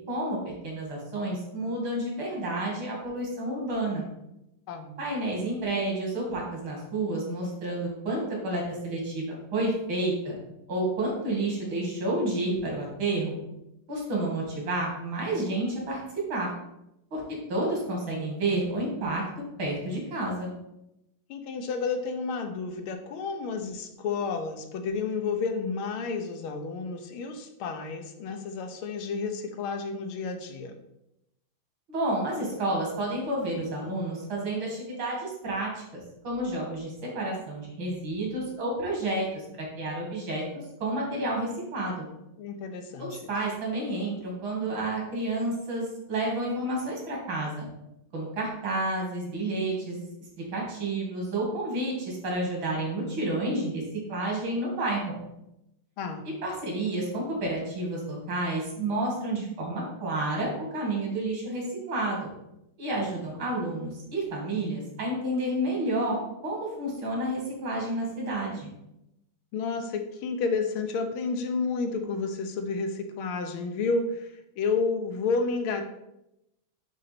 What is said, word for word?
como pequenas ações mudam de verdade a poluição urbana. Ah, Painéis em prédios ou placas nas ruas mostrando quanta coleta seletiva foi feita ou quanto lixo deixou de ir para o aterro costumam motivar mais gente a participar, porque todos conseguem ver o impacto perto de casa. entendi. Agora eu tenho uma dúvida: como as escolas poderiam envolver mais os alunos e os pais nessas ações de reciclagem no dia a dia? Bom, as escolas podem envolver os alunos fazendo atividades práticas, como jogos de separação de resíduos ou projetos para criar objetos com material reciclado. Os Interessante. pais também entram quando as crianças levam informações para casa, como cartazes, bilhetes explicativos ou convites para ajudar em mutirões de reciclagem no bairro. Ah, E parcerias com cooperativas locais mostram de forma clara o caminho do lixo reciclado e ajudam alunos e famílias a entender melhor como funciona a reciclagem na cidade. nossa, que interessante. Eu aprendi muito com você sobre reciclagem, viu? Eu vou me engajar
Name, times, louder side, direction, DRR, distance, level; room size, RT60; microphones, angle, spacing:
voice 1, 0.1-0.4 0.6-4.0 5.0-9.2 9.5-10.3 10.7-13.3 13.9-16.0 16.3-16.5 17.1-19.2 19.6-20.5 31.9-39.3 39.6-40.4 40.8-42.1 43.0-47.6 48.1-50.0 50.5-53.8 54.1-55.2 56.4-62.2 62.8-66.2 66.4-68.7, right 2 dB, 70° right, -2 dB, 3.1 m, -30 dB
voice 2, 21.3-30.8 42.4-43.2 56.0-56.3 69.5-75.8, left 4 dB, 85° left, 6 dB, 1.7 m, -31 dB
9.7 x 3.9 x 4.3 m, 0.85 s
omnidirectional pair, 2.3 m